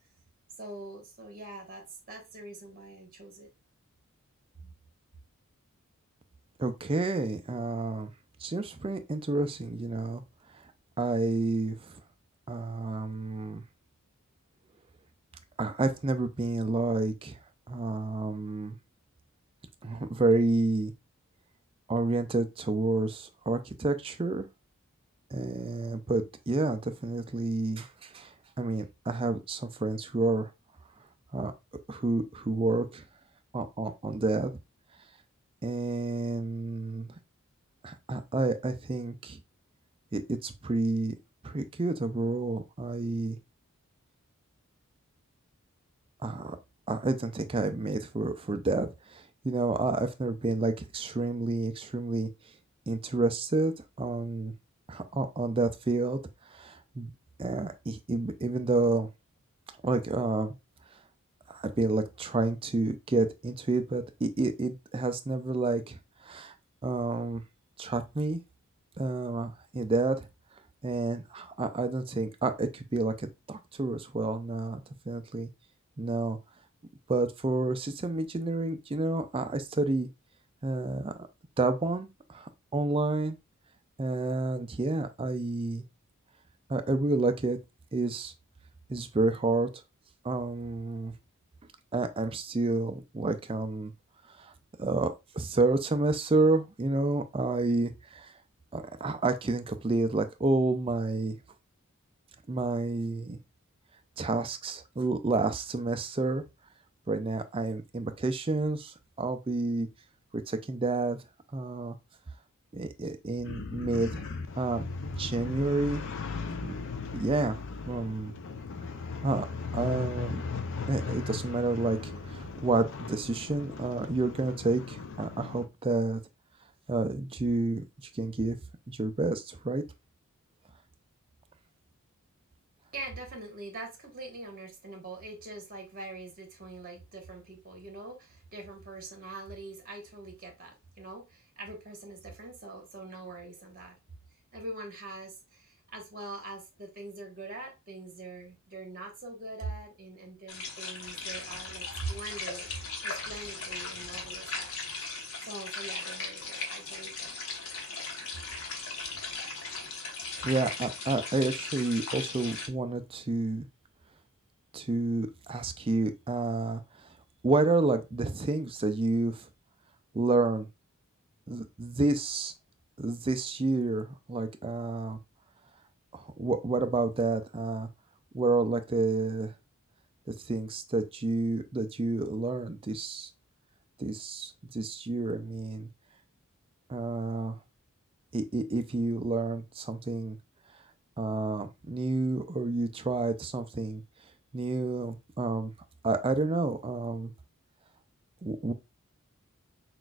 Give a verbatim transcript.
So so yeah, that's that's the reason why I chose it. Okay, uh, seems pretty interesting. You know, I've um, I- I've never been like um, very oriented towards architecture, uh, but yeah, definitely. I mean, I have some friends who are uh, who who work on, on, on that, and I I I think it, it's pretty pretty good overall. I uh, I I don't think I'm made for for that. You know, I, I've never been like extremely extremely interested on on, on that field. Uh, e- e- even though like uh, I've been like trying to get into it, but it, it, it has never like um trapped me uh, in that. And I, I don't think I, I could be like a doctor as well. No, definitely no. But for system engineering, you know, I, I study uh, that one online, and yeah, I I, I really like it. Is is very hard. Um, I, I'm still like on uh, third semester. You know, I I, I couldn't complete like all my my tasks l- last semester. Right now, I'm in vacations. I'll be retaking that uh, i- i- in mid um, January. Yeah, um, uh, um, it it doesn't matter like what decision uh, you're gonna take. I, I hope that uh, you you can give your best, right? Yeah, definitely. That's completely understandable. It just like varies between like different people, you know, different personalities. I totally get that, you know. Every person is different, so so no worries on that. Everyone has, as well as the things they're good at, things they're they're not so good at, and and then things they are like splendid or splendidly and marvelous at. So so yeah, don't worry about it. I totally get that. Yeah, I, I I actually also wanted to to ask you, uh, what are like the things that you've learned th- this this year? Like, uh, what what about that? Uh, what are like the the things that you that you learned this this this year? I mean, uh, i- i- if you learned something uh, new or you tried something new, um, I, I don't know. Um,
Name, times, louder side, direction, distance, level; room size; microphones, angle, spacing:
voice 1, 0.6-3.5 4.6-4.7 132.9-144.0 144.5-152.7 153.0-154.7 155.1-157.5, right 2 dB, 40° right, 1.3 m, -43 dB
voice 2, 6.6-8.1 8.4-10.2 10.5-10.6 11.0-12.0 12.5-13.6 15.6-17.4 17.7-18.8 19.8-20.9 21.9-24.5 25.3-30.5 31.3-31.5 31.9-33.0 33.5-34.5 35.6-37.1 37.8-39.4 40.1-41.1 41.4-43.4 46.2-46.6 46.9-52.3 52.9-54.5 54.9-56.2 56.5-57.1 57.4-59.1 59.8-60.5 61.5-66.5 66.8-67.4 67.8-68.4 69.0-70.3 70.8-75.5 76.0-76.4 77.1-80.1 80.6-81.1 81.6-83.4 84.0-85.8 86.7-87.6 87.9-88.3 88.9-89.7 90.2-91.1 91.9-93.9 94.4-94.5 94.8-98.3 98.7-101.4 102.5-103.4 104.2-106.4 107.1-109.9 110.3-111.2 111.5-112.0 112.7-114.2 114.6-114.9 115.2-116.0 116.6-116.8 117.1-117.6 117.9-118.3 119.2-119.5 119.7-120.4 120.9-126.2 126.9-127.8 128.1-128.6 128.9-129.8 160.4-163.7 164.7-166.8 167.4-169.5 170.1-170.7 171.5-172.5 173.0-175.2 176.1-177.9 178.3-179.5 180.3-183.3 184.0-185.9 186.9-187.6 188.3-190.4 191.2-194.0 194.5-195.7 196.0-197.3 198.4-198.7, right 3 dB, 25° right, 0.4 m, -29 dB
sound 1, 113.4-125.6, left 4 dB, 55° left, 0.5 m, -38 dB
sound 2, 150.5-162.7, left 3 dB, 75° left, 1.1 m, -38 dB
5.9 x 2.5 x 2.3 m
head